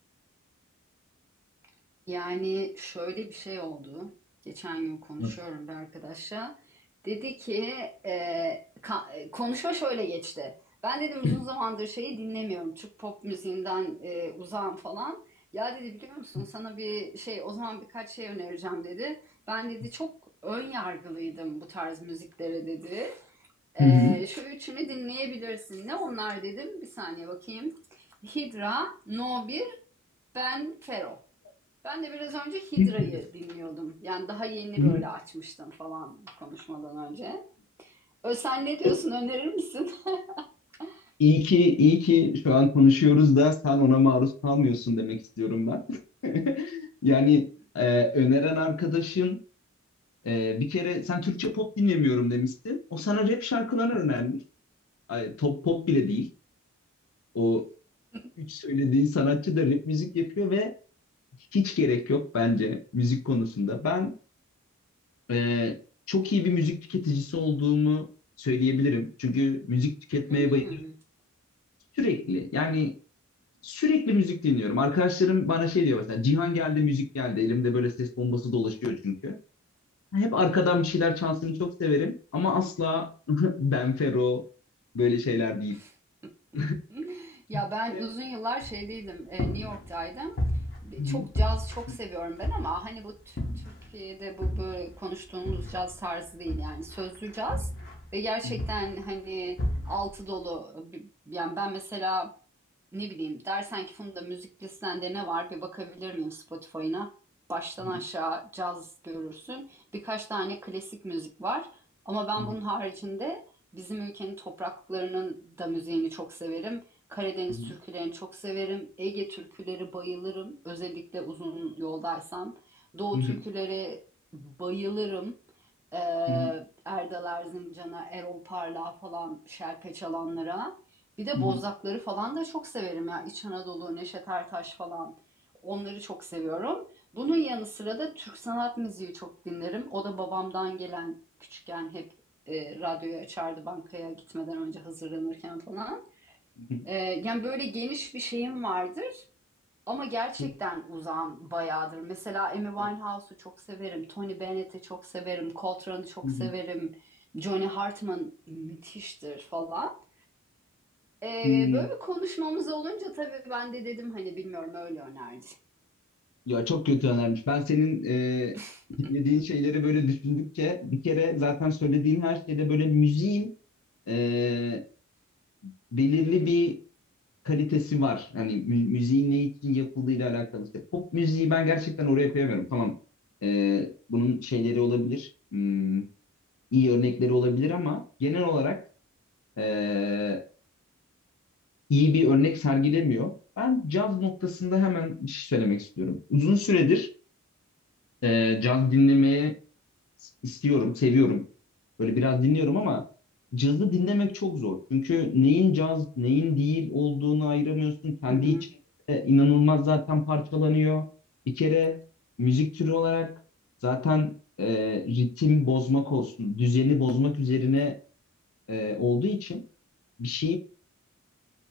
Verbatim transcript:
Yani şöyle bir şey oldu. Geçen gün Hı. konuşuyorum bir arkadaşla. Dedi ki e, ka- konuşma şöyle geçti. Ben dedim uzun zamandır şeyi dinlemiyorum. Türk pop müziğinden e, uzağım falan. Ya dedi biliyor musun sana bir şey o zaman birkaç şey önereceğim dedi. Ben dedi çok ön yargılıydım bu tarz müziklere dedi. Hı hı. E, şu üçünü dinleyebilirsin. Ne onlar dedim. Bir saniye bakayım. Hydra, No bir, Ben Fero. Ben de biraz önce Hidra'yı dinliyordum. Yani daha yeni Hı hı. böyle açmıştım falan konuşmadan önce. Ö, sen ne diyorsun, önerir misin? İyi ki, iyi ki şu an konuşuyoruz da sen ona maruz kalmıyorsun demek istiyorum ben. Yani e, öneren arkadaşın e, bir kere sen Türkçe pop dinlemiyorum demiştin. O sana rap şarkıları önermiş. Ay, top pop bile değil. O üç söylediğin sanatçı da rap müzik yapıyor ve hiç gerek yok bence müzik konusunda. Ben e, çok iyi bir müzik tüketicisi olduğumu söyleyebilirim. Çünkü müzik tüketmeye bayılırım. Hmm. Sürekli yani sürekli müzik dinliyorum. Arkadaşlarım bana şey diyor mesela Cihan geldi müzik geldi. Elimde böyle ses bombası dolaşıyor çünkü. Hep arkadan bir şeyler çalsın çok severim. Ama asla Ben Fero böyle şeyler değil. Ya ben uzun yıllar şeydeydim, e, New York'taydım. Çok caz çok seviyorum ben ama hani bu Tür- Türkiye'de bu böyle konuştuğumuz caz tarzı değil yani sözlü caz ve gerçekten hani altı dolu. Yani ben mesela ne bileyim dersen ki Funda müzik listende ne var bir bakabilir miyim Spotify'ına? Baştan aşağı caz görürsün. Birkaç tane klasik müzik var. Ama ben bunun haricinde bizim ülkenin topraklarının da müziğini çok severim. Karadeniz türkülerini çok severim. Ege türküleri bayılırım. Özellikle uzun yoldaysam. Doğu türküleri bayılırım. Ee, Erdal Erzincan'a, Erol Parlak'a falan şerpe çalanlara. Bir de bozlakları falan da çok severim ya. İç Anadolu, Neşet Ertaş falan. Onları çok seviyorum. Bunun yanı sıra da Türk sanat müziği çok dinlerim. O da babamdan gelen küçükken hep e, radyoyu açardı bankaya gitmeden önce hazırlanırken falan. E, yani böyle geniş bir şeyim vardır. Ama gerçekten uzağım bayağıdır. Mesela Amy Winehouse'u çok severim. Tony Bennett'i çok severim. Coltrane'ı çok severim. Johnny Hartman müthiştir falan. Ee, böyle bir konuşmamız olunca tabii ben de dedim hani bilmiyorum öyle önerdi. Ya çok kötü önermiş. Ben senin e, dediğin şeyleri böyle düşündükçe bir kere zaten söylediğin her şeyde böyle müziğin e, belirli bir kalitesi var. Yani mü- müziğin ne için yapıldığıyla alakalı. İşte pop müziği ben gerçekten oraya koyamıyorum. Tamam. E, bunun şeyleri olabilir. Hmm, iyi örnekleri olabilir ama genel olarak e, iyi bir örnek sergilemiyor. Ben caz noktasında hemen bir şey söylemek istiyorum. Uzun süredir e, caz dinlemeye istiyorum, seviyorum. Böyle biraz dinliyorum ama cazı dinlemek çok zor. Çünkü neyin caz, neyin değil olduğunu ayıramıyorsun. Hı Kendi hı. içinde inanılmaz zaten parçalanıyor. Bir kere müzik türü olarak zaten e, ritim bozmak olsun, düzeni bozmak üzerine e, olduğu için bir şeyi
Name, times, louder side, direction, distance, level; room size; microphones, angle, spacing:
voice 1, 2.1-4.1 4.5-10.5 10.8-15.2 15.5-19.2 19.5-20.1 20.4-23.3 23.7-29.8 30.3-31.2 31.8-37.4 37.8-38.0 38.2-40.5 40.8-41.1 58.1-58.3 70.3-71.0 85.8-85.9 86.2-86.3 86.9-90.4 90.8-97.7 98.1-99.6 99.9-102.3 102.9-107.1 107.5-111.8 112.1-113.4 113.7-116.8 117.1-124.0 124.3-125.4 125.9-130.7 131.2-135.1 135.6-136.9 137.1-141.2 141.5-142.1 142.5-146.3 146.8-149.2 149.9-160.0 161.2-165.5 168.5-169.1 208.3-208.7, right 1 dB, 10° right, 0.3 m, -35 dB
voice 2, 23.8-24.2 32.8-33.1 34.8-35.1 38.8-38.9 41.2-47.5 47.7-49.4 50.2-54.4 55.1-56.3 57.3-57.7 58.5-60.7 61.5-64.1 65.3-65.8 66.1-68.1 68.4-70.8 72.0-72.9 73.6-79.4 80.1-84.4 84.9-85.8 86.5-86.7 87.5-87.6 91.0-91.2 98.4-98.5 107.9-108.0 117.6-117.7 123.1-123.4 126.3-126.5 131.4-131.6 146.6-146.9 156.2-156.5 161.4-161.8 166.5-168.5 169.1-173.5 174.1-174.8 175.6-176.8 177.5-180.7 180.9-182.9 183.4-186.1 186.7-188.8 189.6-190.4 191.9-197.1 198.2-199.5 200.4-201.4 202.0-203.0 203.5-208.6 209.1-211.0 211.6-212.0 212.4-213.4 213.8-217.9 218.7-219.6 220.2-220.6, left 4 dB, 80° left, 0.5 m, -25 dB
Walking Footsteps on Carpet, 88.6-89.1 89.4-91.1 91.4-93.0 93.4-93.9 94.4-96.0 96.5-98.2 98.6-99.0 99.6-100.2, left 1 dB, 45° left, 0.7 m, -32 dB
2.6 x 2.5 x 2.3 m
head